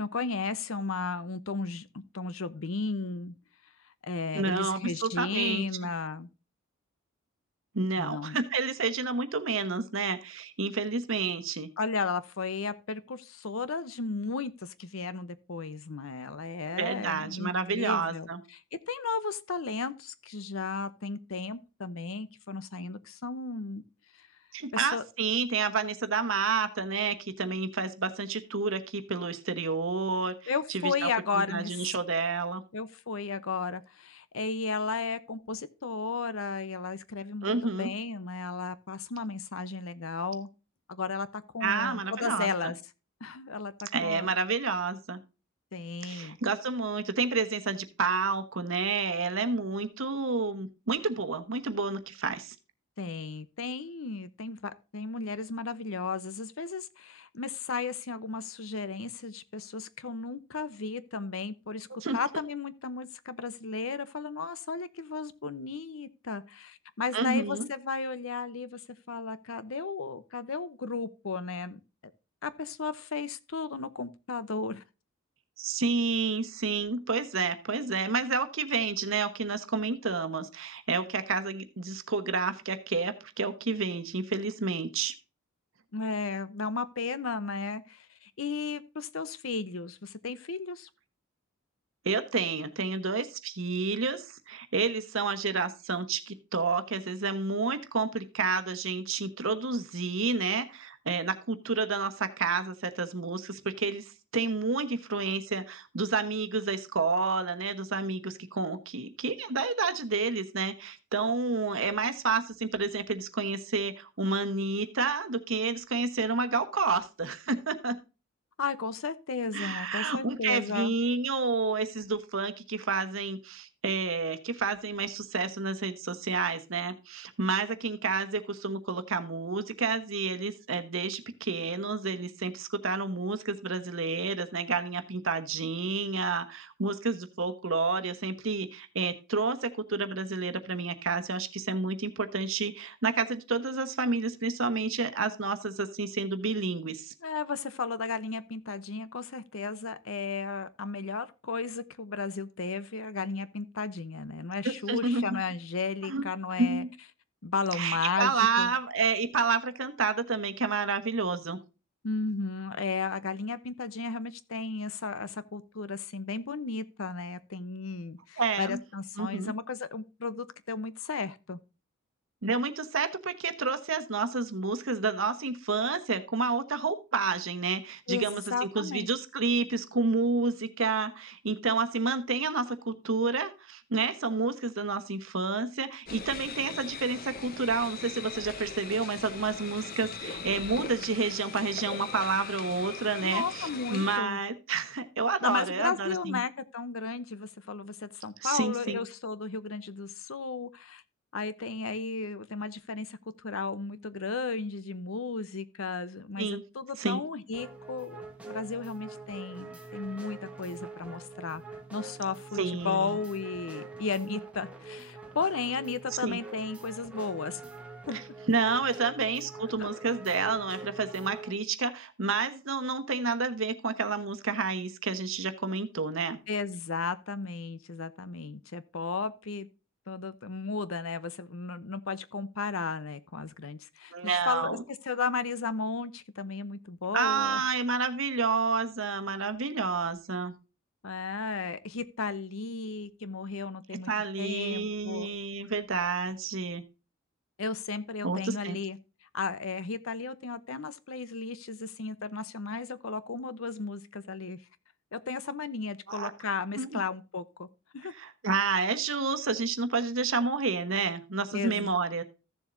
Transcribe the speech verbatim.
Não conhece uma um Tom J Tom Jobim, eh, Elis Não, absolutamente. Regina? Não, Não. Elis Regina muito menos, né, infelizmente. Olha, ela foi a precursora de muitas que vieram depois, né, ela é Verdade, incrível. maravilhosa. E tem novos talentos que já têm tempo também, que foram saindo, que são Ah, pessoa sim, tem a Vanessa da Mata, né, que também faz bastante tour aqui pelo exterior, Eu tive já a fui agora oportunidade de ir no show nesse dela. eu fui agora. Eh, e ela é compositora, e ela escreve muito Uhum. bem, né, ela passa uma mensagem legal. Agora ela tá Ah, com todas maravilhosa. elas. Ela tá É, com maravilhosa. Sim. Gosto muito, tem presença de palco, né, ela é muito muito boa, muito boa no que faz. Tem, tem tem va tem mulheres maravilhosas. Às vezes me sai, assim, alguma sugerência de pessoas que eu nunca vi também, por escutar também muita música brasileira, eu falo: "Nossa, olha que voz bonita", mas daí Uhum. você vai olhar ali, você fala: "Cadê o cadê o grupo, né?". A pessoa fez tudo no computador. Sim, sim, pois é, pois é, mas é o que vende, né, é o que nós comentamos, é o que a casa gue discográfica quer, porque é o que vende, infelizmente. É, dá uma pena, né. E para os teus filhos, você tem filhos? Eu tenho, tenho dois filhos, eles são a geração TikTok, às vezes é muito complicado a gente introduzir, né, eh, na cultura da nossa casa certas músicas, porque eles têm muita influência dos amigos da escola, né, dos amigos que com que que da idade deles, né. Então, é mais fácil, assim, por exemplo, eles conhecer uma Anitta, do que eles conhecer uma Gal Costa. Ai, com certeza, com Um certeza. Kevinho, esses do funk que fazem, eh, que fazem mais sucesso nas redes sociais, né. Mas aqui em casa eu costumo colocar músicas e eles, eh, desde pequenos, eles sempre escutaram músicas brasileiras, né, Galinha Pintadinha, músicas do folclore, eu sempre, eh, trouxe a cultura brasileira pra minha casa, eu acho que isso é muito importante na casa de todas as famílias, principalmente as nossas, assim, sendo bilíngues. É, você falou da Galinha Pintadinha, com certeza é a melhor coisa que o Brasil teve, é a Galinha Pintadinha, né. Não é Xuxa, não é Angélica, não é Balão E Mágico. palavra é, e palavra cantada também, que é maravilhoso. Uhum. É, a Galinha Pintadinha realmente tem essa essa cultura, assim, bem bonita, né, tem É, várias canções, é uhum. uma coisa um produto que deu muito certo. Deu muito certo, porque trouxe as nossas músicas da nossa infância com uma outra roupagem, né, digamos assim, com os Exatamente. vídeos clipes, com música, então, assim, mantém a nossa cultura, né, são músicas da nossa infância, e também tem essa diferença cultural, não sei se você já percebeu, mas algumas músicas, eh, muda de região pra região uma palavra ou outra, né, Nossa, muito. mas eu Ainda mais adoro, o eu adoro Brasil, assim. né, que é tão grande, você falou você é de São Sim, Paulo, eu sim. sou do Rio Grande do Sul, aí tem aí tem uma diferença cultural muito grande de músicas, mas é Sim, tudo tão sim. rico. O Brasil realmente tem tem muita coisa pra mostrar, não só Sim. futebol e e Anitta, porém a Anitta também Sim. tem coisas boas. Não, eu também escuto músicas dela, não é pra fazer uma crítica, mas não não tem nada a ver com aquela música raiz que a gente já comentou, né. Exatamente, exatamente. É pop, todo muda, né, você não não pode comparar, né, com as grandes. A gente falou Não. esqueceu da Marisa Monte, que também é muito boa. Ai, maravilhosa, maravilhosa. É, Rita Lee, que morreu não tem Rita muito tempo. Lee, verdade. Eu sempre eu Outros tenho tempos. ali, a eh, Rita Lee eu tenho até nas playlists, assim, internacionais, eu coloco uma ou duas músicas ali. Eu tenho essa mania de colocar mesclar um pouco. Ah, é justo, a gente não pode deixar morrer, né, nossas Exa memórias.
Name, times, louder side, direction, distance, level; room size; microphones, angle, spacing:
voice 1, 0.0-3.4 4.0-6.3 8.0-8.4 11.8-18.6 18.9-23.8 24.2-24.3 24.7-25.0 30.5-31.9 32.7-40.5 40.9-42.8 43.2-43.7 44.0-44.3 45.7-46.4 53.0-61.9 62.1-68.8 69.1-71.8 72.4-74.8 85.9-90.9 118.6-120.9 147.2-156.8 157.4-158.7 162.0-171.6 178.1-179.1 193.2-194.4 195.4-201.0 201.3-211.6 211.9-217.6 218.1-218.2 219.8-219.9 226.5-229.7 230.1-237.6 241.0-244.1 244.4-245.3 247.6-249.0 249.3-254.6 255.1-257.7 257.9-258.1 261.5-261.9, left 4 dB, 85° left, 0.7 m, -34 dB
voice 2, 4.3-5.6 7.7-11.7 16.7-18.4 24.5-31.1 31.3-32.6 37.4-37.9 41.6-42.7 43.9-45.2 46.0-52.5 62.0-62.2 67.1-67.7 75.6-85.1 92.0-118.0 119.5-147.1 154.6-155.4 156.1-156.2 156.6-156.9 157.7-161.6 168.4-168.8 169.2-169.5 172.4-196.4 198.4-199.0 206.4-206.6 207.0-207.2 212.6-213.2 216.2-216.4 218.5-226.4 234.1-234.8 237.1-240.5 243.9-246.8 248.2-248.8 256.1-256.3 256.8-257.0 258.1-262.2, right 4 dB, 75° right, 1.1 m, -30 dB
sound 1, 186.1-194.2, left 5 dB, 45° left, 0.9 m, -40 dB
sound 2, 207.5-221.5, right 3 dB, 5° right, 1.4 m, -45 dB
14.5 x 7.2 x 2.6 m
head